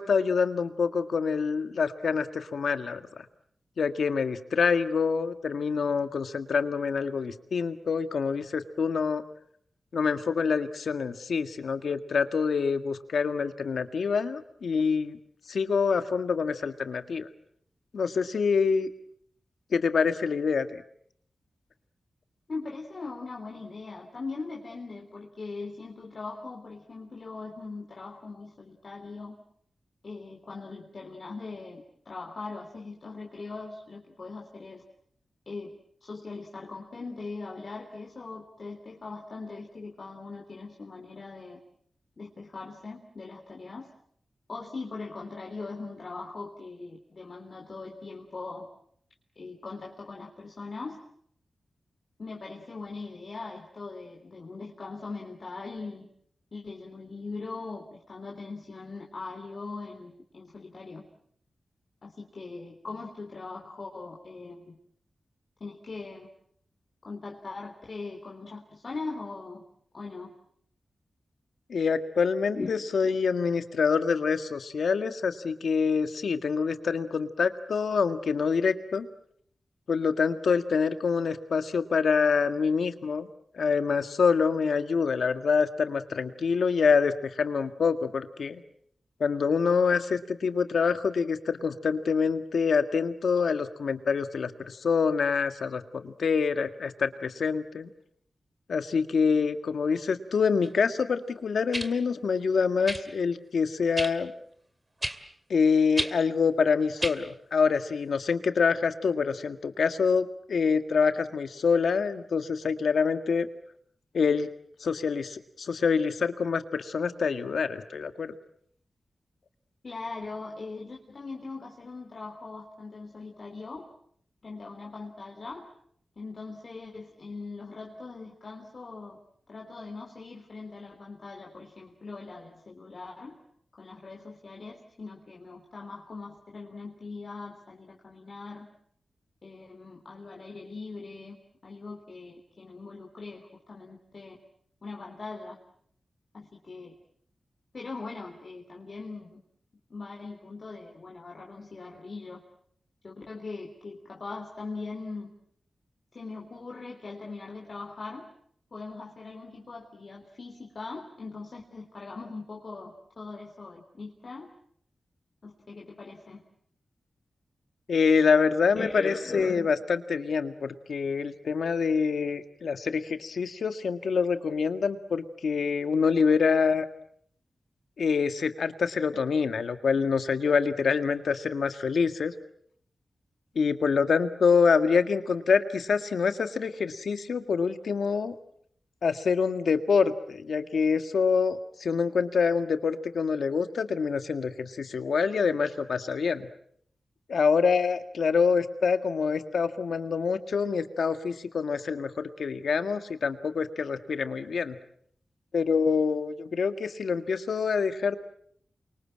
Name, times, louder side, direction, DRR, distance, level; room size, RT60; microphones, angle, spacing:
voice 1, 0.0-3.1 3.8-9.2 9.9-15.2 15.5-17.3 17.9-18.9 19.7-20.8 71.7-79.1 79.9-83.3 83.5-88.6 89.2-97.9 98.7-104.3 105.5-113.5 114.1-114.5 114.8-118.3 167.9-176.9 178.0-182.3 183.6-188.4 189.0-196.5 197.3-204.8 205.5-208.2, left 5 dB, 85° left, 9 dB, 1.8 m, -26 dB
voice 2, 22.5-29.3 30.0-34.8 35.5-35.7 36.0-41.7 42.2-43.9 44.5-48.7 49.4-51.0 52.2-56.1 56.5-61.1 62.0-64.8 65.6-66.3 67.0-69.6 69.9-70.3 72.5-72.7 119.8-123.9 124.4-125.7 126.2-129.2 129.5-133.4 133.8-138.7 139.4-144.4 144.8-145.6 146.3-146.9 147.7-149.4 149.9-152.4 153.0-155.3 156.1-158.3 158.7-164.5 165.4-166.4 168.7-169.7, left 3 dB, 50° left, 1 dB, 3.3 m, -40 dB
sound 1, 100.6-100.7 101.7-101.9 102.9-103.0 104.0-104.1 105.0-105.2 105.9-106.1 107.0-107.2 108.1-108.2, right 1 dB, 20° right, 2.4 m, -30 dB
29.0 x 24.5 x 7.6 m, 0.67 s
wide cardioid pair, 85°, 0 cm